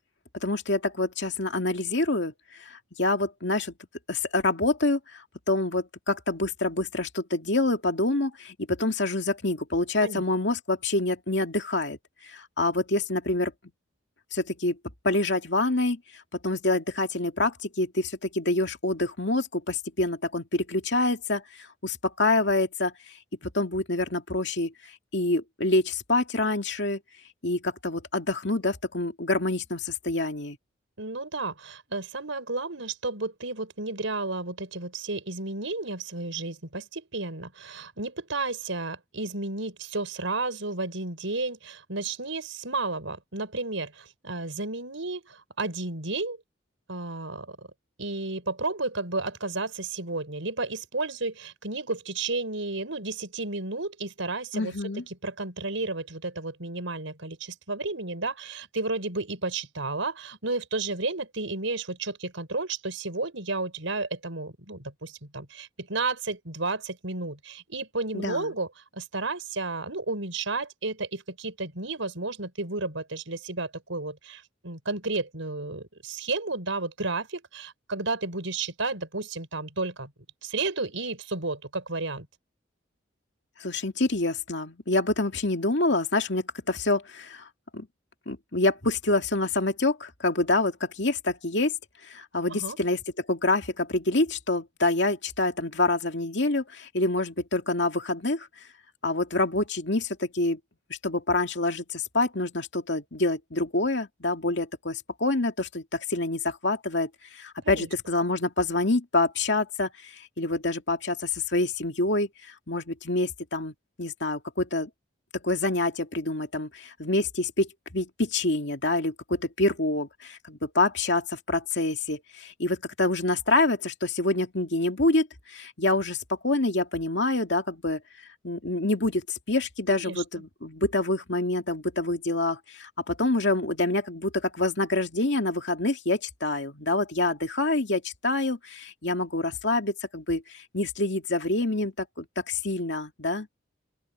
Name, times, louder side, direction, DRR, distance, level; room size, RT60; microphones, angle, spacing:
voice 1, 0.4-2.3 2.6-3.7 4.1-12.0 12.2-13.5 14.3-14.8 15.0-16.0 16.4-21.4 21.8-22.9 23.5-24.7 25.1-27.0 27.4-30.6 54.5-55.0 68.1-68.5 83.6-87.5 87.7-87.9 88.3-91.7 92.0-93.0 93.3-98.5 99.0-100.6 101.0-113.7 114.0-114.9 115.4-128.0 128.4-143.5, left 2 dB, 65° left, 2.4 m, -26 dB
voice 2, 31.0-46.4 46.9-47.6 48.0-68.7 68.9-80.1 80.4-82.3 92.5-92.8 107.6-107.9 129.9-130.2, right 3 dB, 85° right, 5.6 m, -32 dB
open air
head